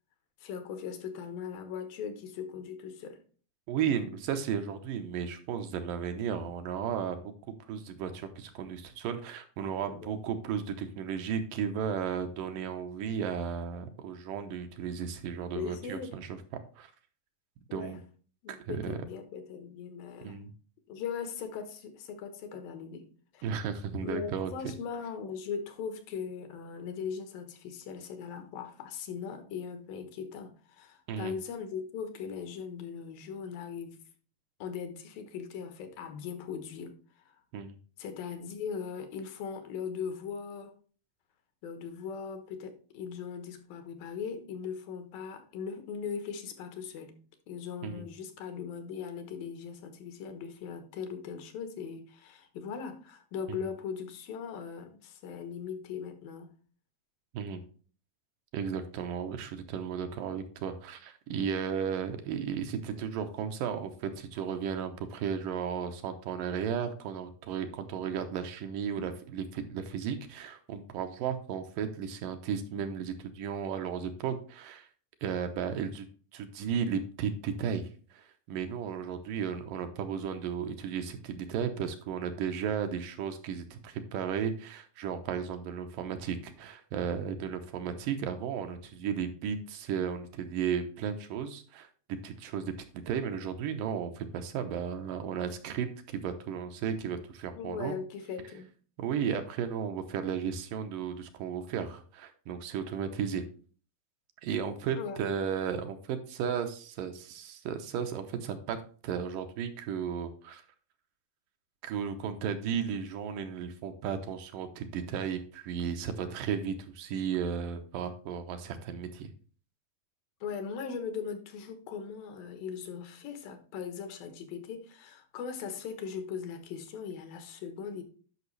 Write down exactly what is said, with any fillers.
Faire confiance totalement à la voiture qui se conduit tout seul. Oui, ça c'est aujourd'hui, mais je pense dans l'avenir, on aura beaucoup plus de voitures qui se conduisent toutes seules, on aura beaucoup plus de technologie qui va euh, donner envie à- aux gens d'utiliser ces genres de voitures sans Plaisir, chauffeur. ouais. Donc, euh, Peut-être bien, peut-être bien, mais hmm. je reste cinquante cinquante à l'idée. Mais D'accord, ok. franchement, je trouve que euh, l'intelligence artificielle, c'est à la fois fascinant et un peu inquiétant. Par Mhm. exemple, je trouve que les jeunes de nos jours n'arrivent, ont des difficultés en fait à bien produire. Mhm. C'est-à-dire, euh, ils font leurs devoirs, leurs devoirs, peut-être ils ont un discours à préparer, ils ne font pas, ils ne, ils ne réfléchissent pas tout seuls. Ils ont Mhm. jusqu'à demander à l'intelligence artificielle de faire telle ou telle chose et, et voilà. Donc leur Mhm. production, euh, c'est limité maintenant. Mhm. Exactement, je suis totalement d'accord avec toi. Et, euh, et et c'était toujours comme ça, en fait, si tu reviens à peu près genre cent ans en arrière, quand on, quand on regarde la chimie ou la, les phys- la physique, on pourra voir qu'en fait, les scientifiques, même les étudiants à leurs époques, euh, bah, ils étudient les petits détails. Mais nous, aujourd'hui, on on n'a pas besoin d'étudier ces petits détails parce qu'on a déjà des choses qui étaient préparées, genre par exemple de l'informatique. Euh, de l'informatique, avant, on étudiait les bits, euh, on étudiait plein de choses, des petites choses, des petits détails, mais aujourd'hui, non, on fait pas ça. Ben, on a un script qui va tout lancer, qui va tout faire pour nous. Ouais, qui fait tout. Oui, et après, nous, on va faire de la gestion de, de ce qu'on veut faire. Donc, c'est automatisé. Et en fait, Ouais. euh, en fait, ça, ça, ça, ça, ça- en fait, ça impacte euh, aujourd'hui que, que, comme tu as dit, les gens ne ne font pas attention aux petits détails et puis ça va très vite aussi euh, par rapport à certains métiers. Ouais, moi je me demande toujours comment euh, ils ont fait ça. Par exemple, ChatGPT, comment ça se fait que je pose la question et à la seconde,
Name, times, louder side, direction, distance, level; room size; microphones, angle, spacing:
voice 1, 0.4-3.2 9.8-10.2 15.6-16.1 17.7-18.0 18.4-20.4 20.9-23.4 24.0-34.0 34.6-37.4 38.0-40.7 41.6-47.2 47.5-56.6 97.5-98.7 104.9-105.2 120.4-128.0, left 6 dB, 75° left, 2.8 m, -39 dB
voice 2, 3.7-7.3 7.7-16.4 16.8-16.9 17.7-18.0 18.5-19.0 20.2-20.5 23.4-24.5 31.1-31.3 37.5-37.8 47.8-48.1 53.5-53.6 57.3-57.6 58.5-74.9 75.2-76.1 76.3-91.9 92.2-92.7 93.1-98.0 99.0-103.4 104.4-108.8 109.0-110.6 111.8-119.3, right 7 dB, 75° right, 2.4 m, -34 dB
11.0 x 5.9 x 3.2 m
omnidirectional pair, 4.2 m